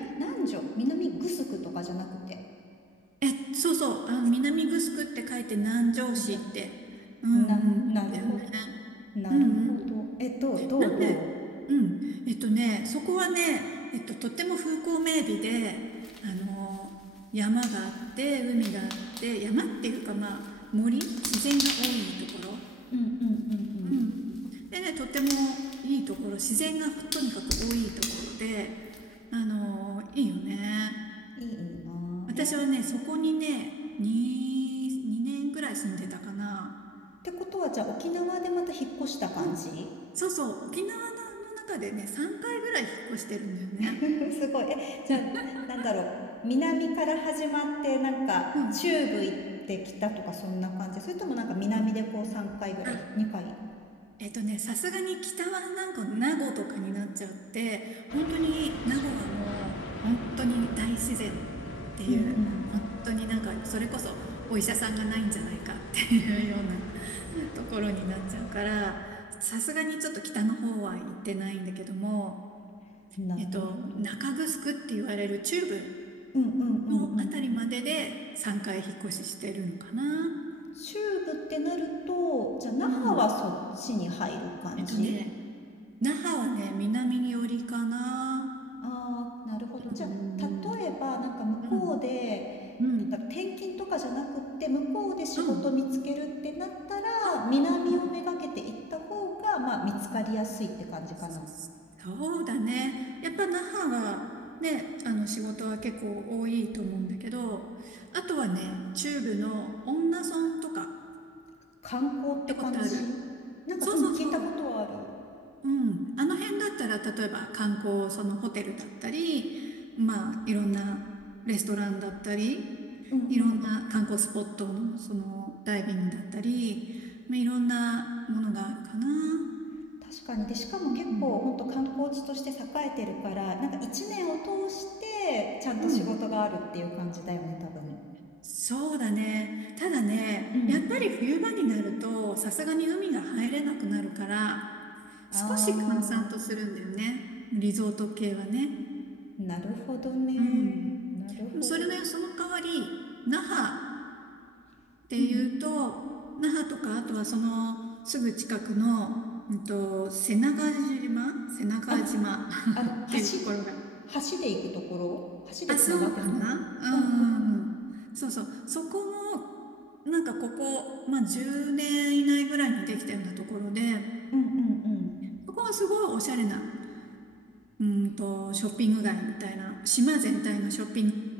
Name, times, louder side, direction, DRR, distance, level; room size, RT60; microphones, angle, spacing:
voice 1, 0.2-2.4 6.2-6.4 7.3-8.6 9.1-11.2 22.9-24.0 31.4-32.6 37.2-39.9 43.8-45.3 45.7-46.1 46.4-49.4 49.7-53.5 62.1-62.6 73.2-74.0 76.3-77.4 80.8-85.1 88.8-90.1 90.4-92.5 93.3-101.5 111.8-113.2 113.7-115.1 123.1-123.6 130.0-138.0 140.5-140.8 145.3-146.3 149.4-151.9 155.2-155.4 161.9-162.1 162.8-163.5 164.1-166.5 166.9-167.1 174.3-175.1, left 1 dB, 35° left, 5 dB, 0.6 m, -31 dB
voice 2, 3.2-6.7 7.2-8.7 9.3-10.0 10.8-11.2 11.7-13.6 13.9-15.8 16.2-16.9 17.3-19.0 19.2-20.4 20.7-22.6 23.8-24.2 24.5-28.7 29.3-31.0 32.3-33.7 34.0-36.7 39.4-39.6 40.2-44.0 45.1-45.9 48.5-48.8 51.7-51.8 52.8-53.0 54.2-59.8 60.0-61.4 62.0-62.4 62.7-72.3 73.4-75.9 76.9-80.3 82.8-83.2 84.8-85.3 86.0-88.5 90.0-90.7 91.6-91.9 92.8-93.1 95.4-95.6 97.2-97.4 101.6-101.7 102.0-104.2 104.6-110.9 112.7-113.0 113.8-114.4 115.6-121.0 121.5-122.6 123.3-129.4 130.9-131.3 135.8-136.1 138.5-144.6 145.3-147.2 147.5-148.7 150.4-150.9 151.3-152.9 153.3-153.8 155.1-156.0 156.4-157.8 158.1-159.1 159.5-163.8 165.7-167.7 168.2-169.4 170.1-174.0 175.5-176.7 177.8-181.1, right 3 dB, 40° right, 8 dB, 0.4 m, -30 dB
sound 1, 14.8-29.4, left 1 dB, ahead, 0.8 m, -40 dB
sound 2, 58.1-68.9, left 1 dB, 65° left, 1.0 m, -39 dB
12.5 x 6.5 x 5.0 m, 2.5 s
head